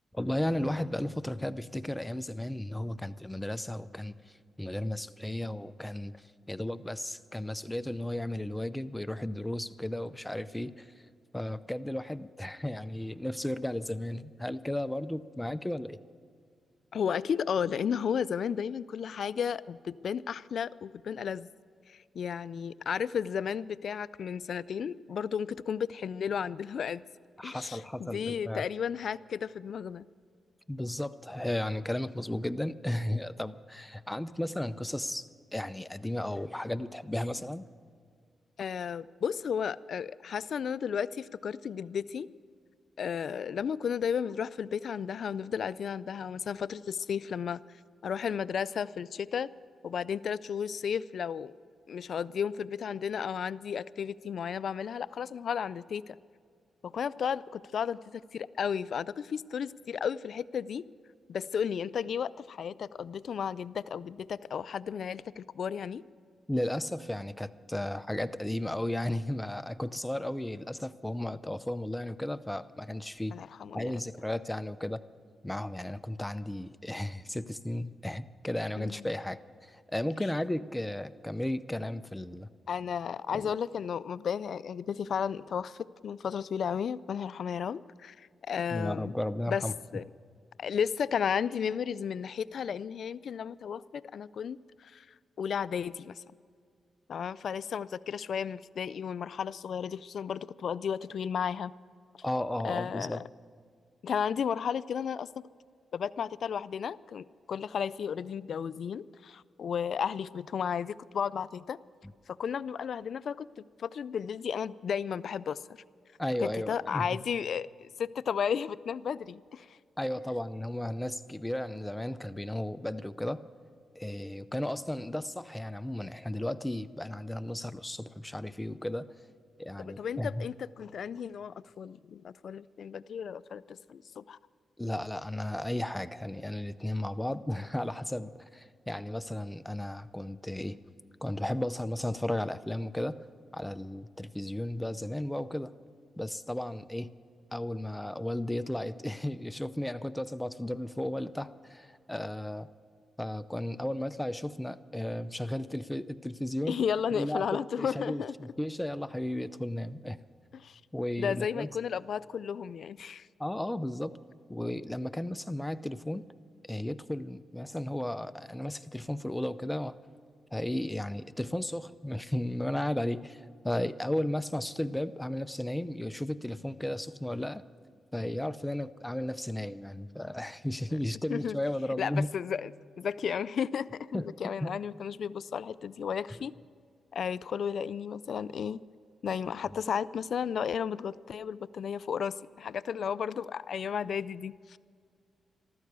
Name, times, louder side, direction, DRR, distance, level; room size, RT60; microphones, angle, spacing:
voice 1, 0.1-4.3 4.6-10.9 11.3-16.0 27.4-28.7 30.7-37.6 66.5-73.3 73.7-75.0 75.4-82.5 83.3-83.4 88.7-89.7 102.2-103.2 116.2-117.2 120.0-123.5 124.0-129.1 129.6-130.5 134.8-140.8 141.2-143.2 143.5-145.7 146.2-147.1 147.5-152.7 153.2-156.8 157.1-160.2 160.9-161.7 163.4-164.2 164.5-166.3 166.6-170.0 170.5-177.6 178.1-182.3 184.1-184.8, left 1 dB, 10° left, 14 dB, 0.6 m, -34 dB
voice 2, 16.9-21.5 21.9-27.0 27.4-30.1 38.6-42.3 43.0-47.6 48.0-49.5 49.8-51.5 51.9-56.1 56.8-60.9 61.3-66.0 73.3-73.9 78.8-79.0 82.7-89.1 89.5-89.6 89.9-90.0 90.6-95.0 95.4-96.2 97.1-101.7 102.6-103.2 104.0-105.3 105.9-111.8 112.3-113.5 113.8-115.6 116.4-119.7 129.8-134.4 156.7-158.3 160.5-160.8 161.2-163.3 181.3-181.6 182.0-182.7 183.0-186.5 187.1-188.8 189.2-194.8, left 7 dB, 70° left, 18 dB, 0.3 m, -33 dB
14.5 x 13.0 x 6.8 m, 2.2 s
cardioid pair, 75°, 0 cm